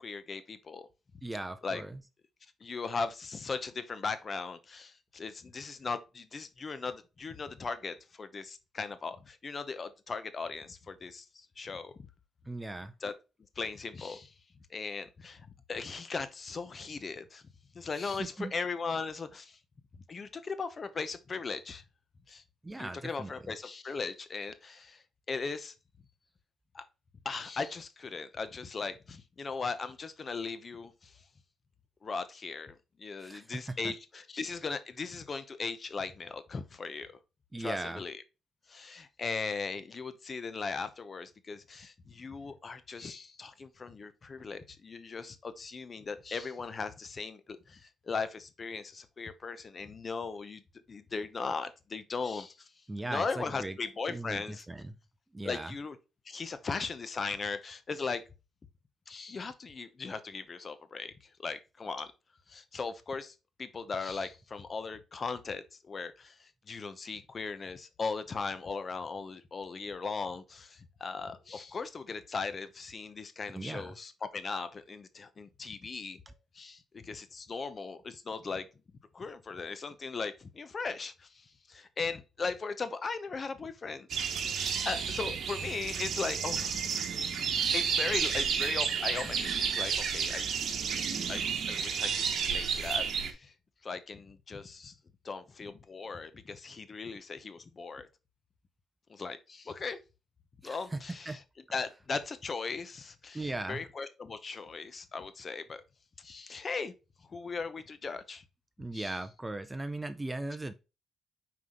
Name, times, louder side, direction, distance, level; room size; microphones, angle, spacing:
voice 1, 0.0-0.9 1.6-1.8 2.6-11.9 13.0-13.1 13.6-14.3 14.7-17.4 17.7-19.6 20.1-21.8 22.3-22.4 22.8-25.7 26.7-26.8 27.2-31.2 32.0-37.2 37.6-38.2 38.7-50.6 50.9-52.7 53.1-54.7 55.4-56.0 56.2-58.2 59.1-61.1 61.4-62.1 62.5-76.2 76.5-78.7 79.1-84.6 84.8-86.9 87.3-87.4 87.7-90.5 91.3-92.1 92.4-93.5 93.8-94.9 95.2-98.1 99.1-100.0 100.6-101.4 101.7-105.8 106.2-106.9 107.3-108.4 108.9-109.2, left 4 dB, 40° left, 0.9 m, -38 dB
voice 2, 1.2-2.0 12.5-12.9 18.0-18.5 22.6-23.5 33.2-33.9 37.5-38.0 52.9-53.8 54.1-54.9 55.3-55.7 73.5-73.9 100.6-101.4 103.3-103.8 108.8-110.7, right 2 dB, 15° right, 0.6 m, -38 dB
sound 1, 84.1-93.3, right 7 dB, 60° right, 1.2 m, -31 dB
5.6 x 4.8 x 3.8 m
cardioid pair, 90°, 0 cm